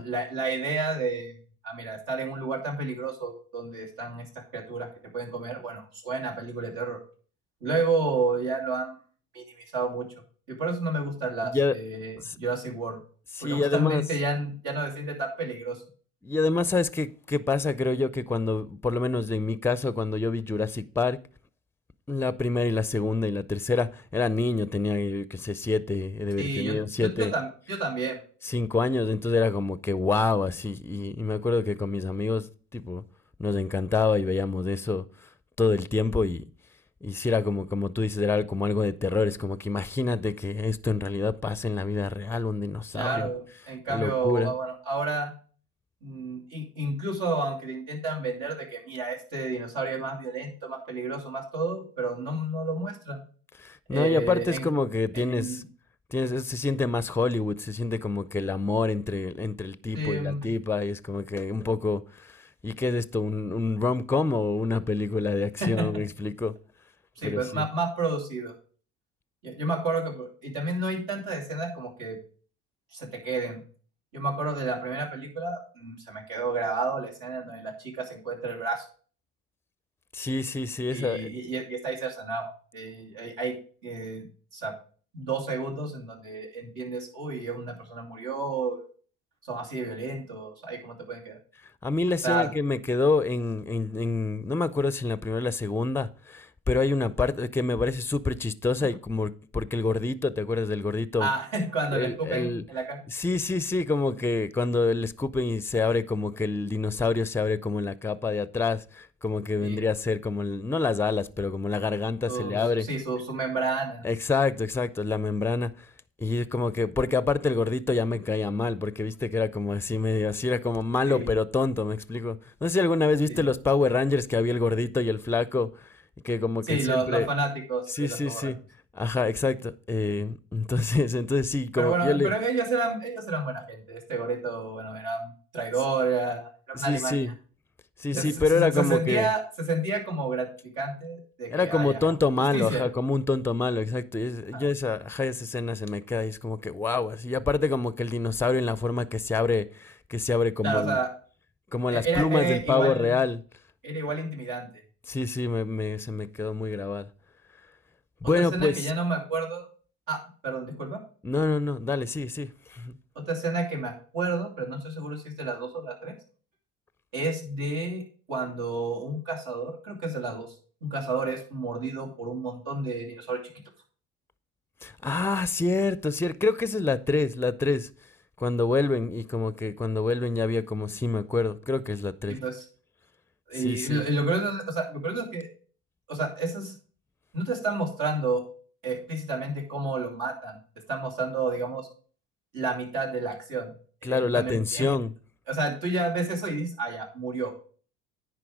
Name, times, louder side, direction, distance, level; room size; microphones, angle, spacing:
voice 1, 0.0-1.3 1.6-7.0 7.6-9.0 9.3-10.1 10.5-13.0 13.4-15.8 26.4-28.2 42.9-45.3 46.0-53.2 53.9-54.6 55.1-55.6 59.9-60.4 65.6-65.9 67.2-68.5 69.4-72.2 72.9-73.6 74.1-78.8 80.9-83.6 83.8-84.3 84.5-84.7 85.1-88.8 89.4-91.4 92.2-92.5 101.2-103.0 109.6-109.8 112.3-112.6 112.9-114.0 121.1-121.3 123.3-123.4 126.7-128.5 131.8-137.3 138.1-138.3 138.5-142.0 142.4-142.9 144.5-144.6 150.6-151.1 151.9-153.1 153.8-154.7 158.2-159.6 160.1-161.0 163.1-166.1 167.1-168.0 168.3-170.5 170.8-173.4 182.3-182.6 183.5-185.5 186.1-186.7 187.3-188.4 188.8-190.6 190.9-191.9 192.5-193.7 194.0-194.9 195.5-197.5, right 3 dB, 75° right, 2.7 m, -30 dB
voice 2, 11.4-11.7 12.2-12.4 13.3-14.0 16.2-21.2 22.1-27.3 28.4-33.0 33.4-35.3 35.6-36.4 37.0-43.3 43.9-44.5 53.6-55.6 56.1-66.5 67.2-67.7 80.1-81.3 91.8-101.3 101.9-102.6 103.1-112.9 114.0-115.9 116.2-125.9 126.2-127.3 127.9-128.6 128.9-132.3 136.7-137.3 138.0-139.3 141.5-151.0 151.7-153.4 155.1-157.1 158.2-158.9 161.2-162.9 174.8-177.9 178.4-182.4 183.5-184.1 194.0-195.1, left 3 dB, 10° left, 0.5 m, -27 dB
9.9 x 4.6 x 4.8 m
supercardioid pair, 70°, 33 cm